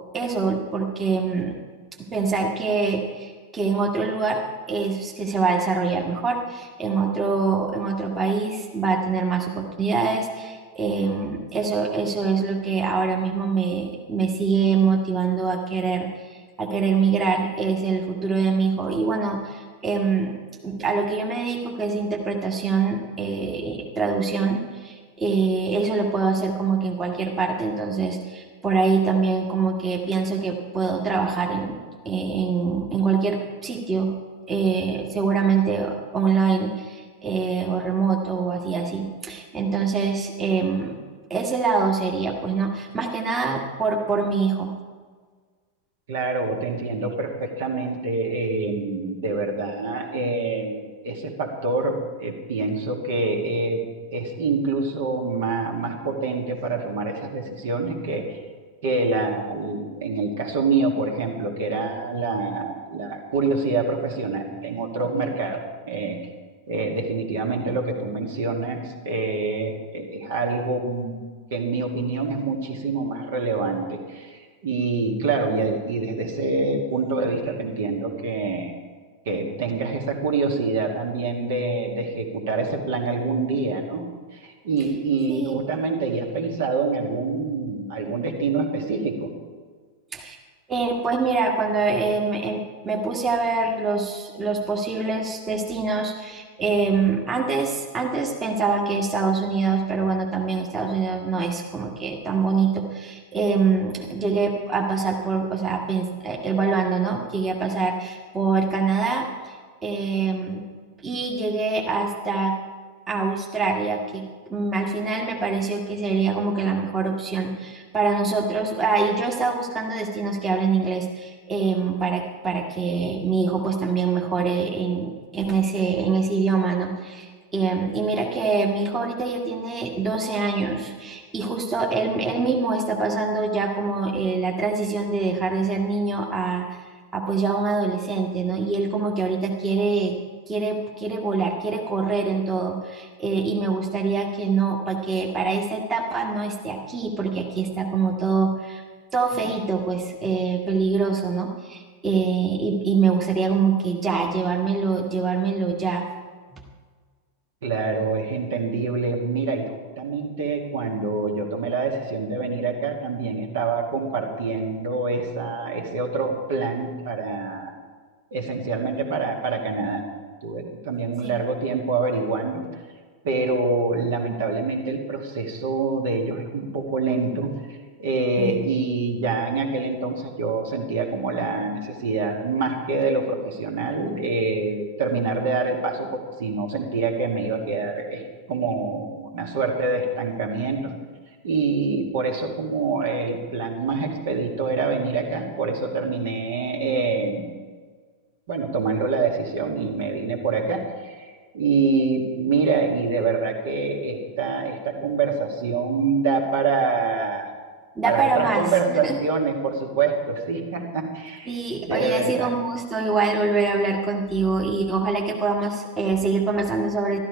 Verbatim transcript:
eso, porque mm, pensar que, que en otro lugar es que se va a desarrollar mejor, en otro, en otro país va a tener más oportunidades. Eh, eso, eso es lo que ahora mismo me, me sigue motivando a querer, a querer migrar, es el futuro de mi hijo. Y bueno, eh, a lo que yo me dedico, que es interpretación, eh, traducción, eh, eso lo puedo hacer como que en cualquier parte, entonces por ahí también como que pienso que puedo trabajar en, en, en cualquier sitio, eh, seguramente online, eh, o remoto o así, así. Entonces, eh, ese lado sería, pues, ¿no? Más que nada por, por mi hijo. Claro, te entiendo perfectamente. Eh, de verdad, eh, ese factor eh, pienso que eh, es incluso más, más potente para tomar esas decisiones que, que la, en el caso mío, por ejemplo, que era la, la curiosidad profesional en otros mercados. Eh, eh, definitivamente lo que tú mencionas eh, es algo que en mi opinión es muchísimo más relevante. Y claro, y, y desde ese punto de vista te entiendo que, que tengas esa curiosidad también de, de ejecutar ese plan algún día, ¿no? Y, y Sí, justamente ya has pensado en algún, algún destino específico. Eh, pues mira, cuando eh, me, me puse a ver los, los posibles destinos, eh, antes, antes pensaba que Estados Unidos, pero bueno, también Estados Unidos no es como que tan bonito. Eh, llegué a pasar por, o sea, pens- eh, evaluando, ¿no? Llegué a pasar por Canadá, eh, y llegué hasta Australia, que mm, al final me pareció que sería como que la mejor opción para nosotros. Ah, y yo estaba buscando destinos que hablen inglés, eh, para, para que mi hijo pues también mejore en, en ese, en ese idioma, ¿no? Y, em, y mira que mi hijo ahorita ya tiene doce años y justo él, él mismo está pasando ya como eh, la transición de dejar de ser niño a, a pues ya un adolescente, ¿no? Y él como que ahorita quiere, quiere, quiere volar, quiere correr en todo, eh, y me gustaría que no, para que para esa etapa no esté aquí, porque aquí está como todo, todo feíto, pues eh, peligroso, ¿no? Eh, y, y me gustaría como que ya, llevármelo, llevármelo ya. Claro, es entendible. Mira, y justamente cuando yo tomé la decisión de venir acá, también estaba compartiendo esa, ese otro plan para, esencialmente para, para Canadá. Tuve también un largo Sí. tiempo averiguando, pero lamentablemente el proceso de ellos es un poco lento. Eh, Mm. y ya en aquel entonces yo sentía como la necesidad, más que de lo profesional, eh, terminar de dar el paso, porque si no sentía que me iba a quedar eh, como una suerte de estancamiento. Y por eso como el plan más expedito era venir acá, por eso terminé, eh, bueno, tomando la decisión y me vine por acá. Y mira, y de verdad que esta, esta conversación da para, Da para para otras más. conversaciones, por supuesto, sí, Sí, de oye, ha sido un verdad. gusto igual volver a hablar contigo y ojalá que podamos eh, seguir conversando sobre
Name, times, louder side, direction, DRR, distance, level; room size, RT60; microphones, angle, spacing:
voice 1, 0.1-1.5 2.1-4.4 4.7-20.4 20.6-34.1 34.5-41.0 41.3-44.7 75.5-75.6 85.3-85.6 90.1-90.4 90.7-109.3 109.8-110.6 111.0-112.5 113.1-136.8 137.1-140.2 140.5-148.8 149.1-156.0 156.5-156.6 171.2-171.4 178.4-178.7 208.0-208.7 209.0-209.2 211.5-217.2, right 4 dB, 20° right, 0 dB, 1.7 m, -24 dB
voice 2, 46.1-53.8 54.1-58.4 58.8-66.2 66.7-71.1 71.5-78.8 79.3-84.0 84.3-89.3 157.6-167.7 168.3-170.0 170.4-172.6 173.2-190.9 191.4-197.5 198.5-207.5 208.0-212.5, right 4 dB, 55° right, 2 dB, 2.2 m, -26 dB
13.5 x 13.0 x 4.8 m, 1.5 s
figure-of-eight pair, 90°, 0 cm